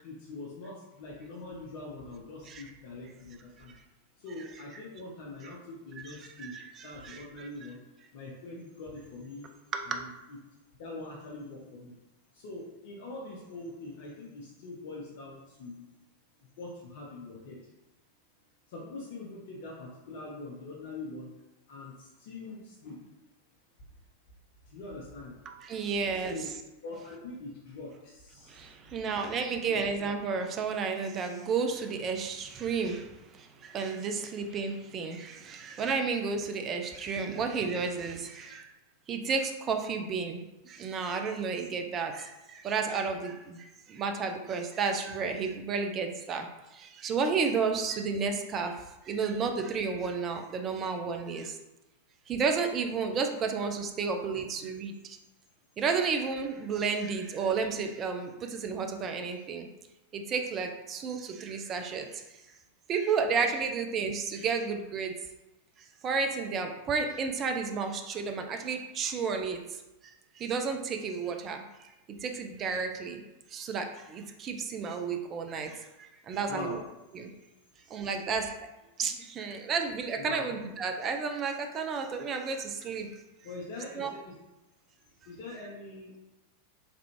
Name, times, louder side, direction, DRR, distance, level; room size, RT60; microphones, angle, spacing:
voice 1, 0.0-3.7 4.2-6.5 6.8-7.8 8.1-9.5 9.8-10.4 10.8-11.9 12.3-15.8 16.6-17.7 18.7-21.3 21.7-23.0 24.7-25.4 26.1-26.5 26.8-28.7 29.7-29.8 37.4-37.5 76.5-76.8 77.9-78.1 80.2-80.5 83.4-84.3 85.3-86.2, left 2 dB, 50° left, -3 dB, 0.6 m, -43 dB
voice 2, 6.0-7.7 9.7-10.0 25.5-26.4 28.5-38.7 39.1-46.5 46.7-48.8 49.1-51.6 52.3-55.2 55.8-59.7 60.1-62.2 62.9-65.1 66.0-69.6 70.0-71.6 72.2-73.2 73.5-76.8 77.1-77.3 77.9-78.6 79.0-83.1 84.0-84.1, right 5 dB, 30° right, 5 dB, 0.4 m, -32 dB
3.3 x 2.4 x 3.0 m, 0.99 s
figure-of-eight pair, 90°, 0 cm